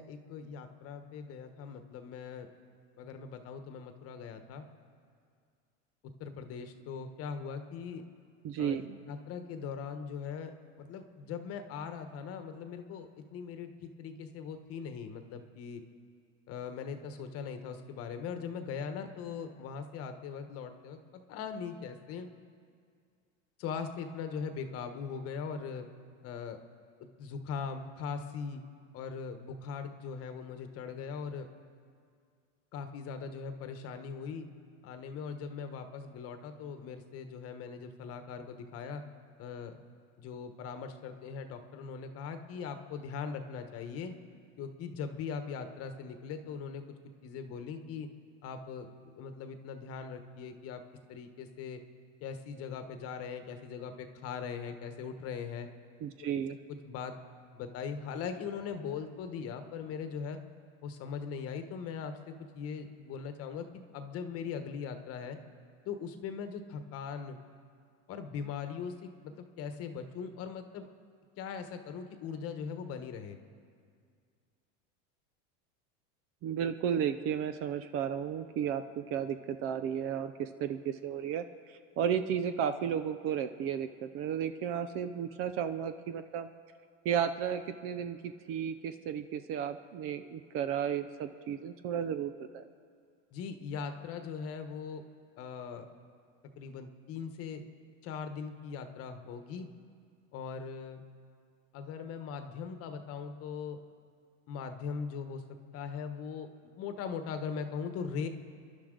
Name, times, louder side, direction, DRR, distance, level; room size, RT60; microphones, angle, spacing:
voice 1, 0.0-2.5 3.0-4.7 6.2-8.0 8.6-15.8 16.5-22.3 23.6-25.8 26.2-26.6 27.0-28.6 28.9-31.5 32.7-34.5 34.8-39.0 39.4-39.8 40.2-44.1 44.6-46.8 47.2-48.1 48.4-50.8 51.1-51.8 52.2-55.7 56.7-57.1 57.5-60.4 60.8-63.7 63.9-65.4 65.8-67.4 68.1-70.9 71.4-73.4 93.3-95.0 95.4-95.9 96.6-97.6 98.0-99.7 100.3-101.0 101.7-103.8 104.5-105.4 105.7-106.5 106.8-108.3, left 6 dB, 40° left, 7 dB, 1.2 m, -40 dB
voice 2, 8.4-9.0 56.0-56.6 76.4-81.4 82.0-86.5 87.0-92.6, right 8 dB, 35° right, 10 dB, 0.5 m, -33 dB
30.0 x 11.5 x 3.9 m, 2.1 s
supercardioid pair, 150°, 37 cm